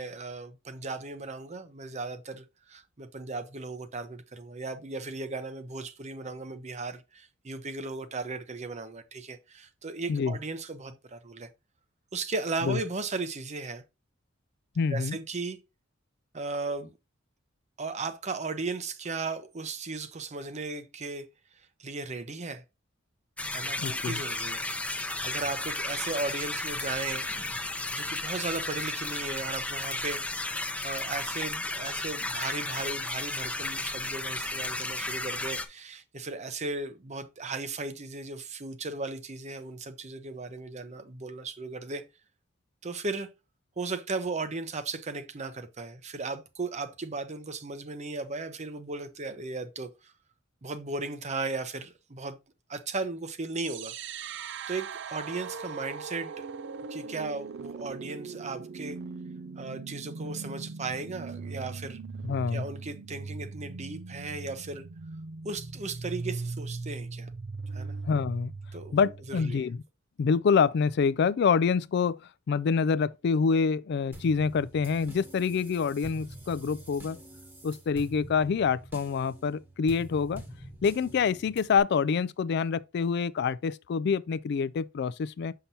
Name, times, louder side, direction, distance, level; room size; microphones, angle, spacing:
voice 1, 0.0-11.5 12.1-13.8 14.9-15.6 16.3-16.9 17.8-21.3 21.8-22.6 23.5-27.7 27.9-30.5 30.8-42.0 42.8-43.3 43.8-50.1 50.6-52.4 52.7-53.9 54.7-56.5 56.9-59.0 59.6-62.0 62.5-64.9 65.4-67.3 67.7-67.9 68.7-69.7, right 3 dB, 35° right, 0.7 m, -36 dB
voice 2, 14.8-15.2 23.8-24.2 62.2-62.6 68.0-68.5 68.9-69.8 70.2-72.2 72.5-77.2 77.6-80.4 80.8-85.5, left 5 dB, 60° left, 0.3 m, -26 dB
sound 1, 23.4-35.6, left 2 dB, 5° left, 0.6 m, -33 dB
sound 2, 53.5-69.5, right 4 dB, 65° right, 0.4 m, -40 dB
sound 3, 74.1-81.8, right 1 dB, 10° right, 1.2 m, -46 dB
6.8 x 5.8 x 2.8 m
head